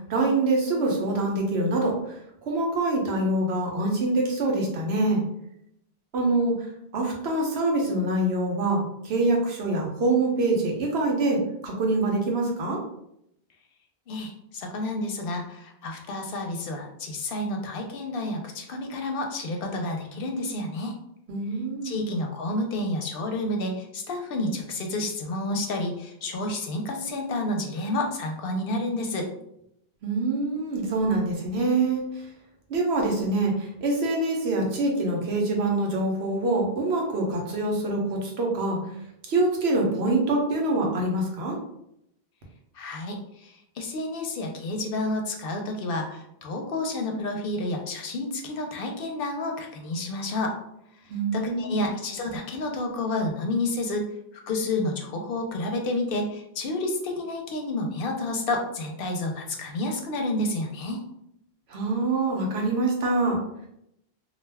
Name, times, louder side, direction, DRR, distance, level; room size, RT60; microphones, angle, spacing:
voice 1, 0.1-5.2 6.1-6.7 6.9-12.8 21.3-22.0 30.0-32.0 32.7-38.8 39.3-41.6 51.1-51.9 61.7-63.4, right 2 dB, 85° right, -1 dB, 1.0 m, -25 dB
voice 2, 14.1-20.9 21.8-29.3 42.7-50.6 51.3-54.1 54.5-61.0, left 2 dB, 65° left, 2 dB, 0.7 m, -30 dB
2.4 x 2.2 x 3.3 m, 0.77 s
omnidirectional pair, 1.1 m